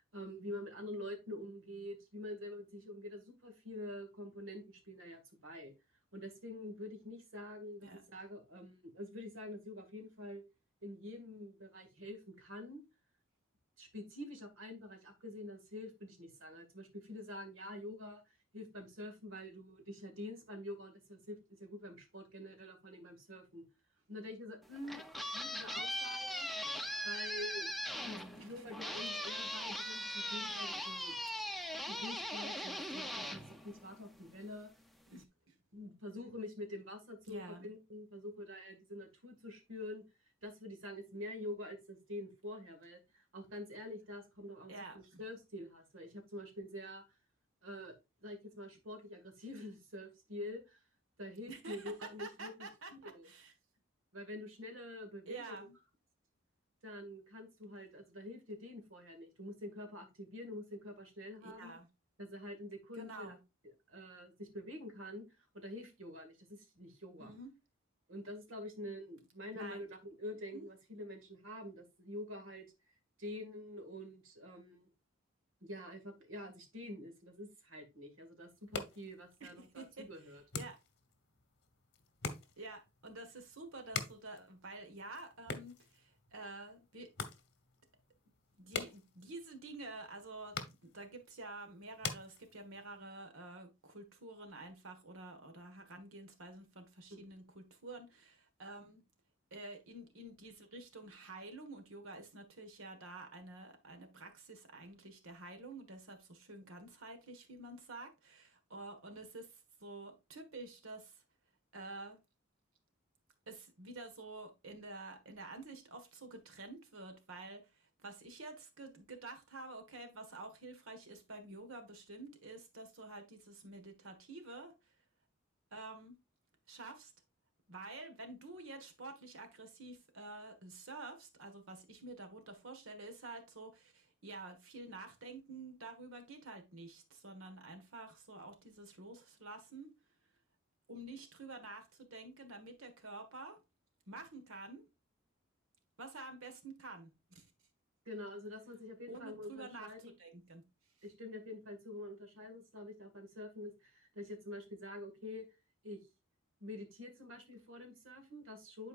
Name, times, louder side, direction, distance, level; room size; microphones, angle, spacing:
voice 1, 0.1-5.7 6.1-10.4 10.8-12.8 13.8-18.2 18.5-23.6 24.1-26.5 27.0-27.7 28.0-31.2 31.9-34.7 35.1-35.2 35.7-40.0 40.4-44.7 45.2-47.0 47.6-48.0 48.2-50.8 51.2-53.3 54.1-55.6 56.8-61.7 62.2-63.4 63.9-65.3 65.5-67.3 68.1-72.7 73.2-74.8 75.6-80.4 97.1-97.3 148.1-150.1 151.0-155.5 155.8-156.0 156.6-158.9, left 1 dB, 70° right, 2.0 m, -47 dB
sound 1, 24.6-34.3, equal, ahead, 0.6 m, -40 dB
voice 2, 28.3-28.6 35.1-35.5 37.3-37.7 44.7-45.2 51.5-53.5 55.3-55.8 61.4-61.9 63.0-63.4 67.2-67.5 69.5-69.9 70.5-70.7 79.4-80.1 80.5-80.8 82.6-87.1 88.6-99.0 99.5-111.2 111.7-112.2 113.5-124.7 125.7-126.2 126.7-127.1 127.7-139.9 140.9-143.6 144.1-144.8 146.0-147.5 149.1-149.9 150.2-150.6, right 2 dB, 90° right, 1.6 m, -49 dB
sound 2, 78.5-93.0, left 5 dB, 55° left, 1.1 m, -47 dB
10.5 x 4.5 x 2.4 m
head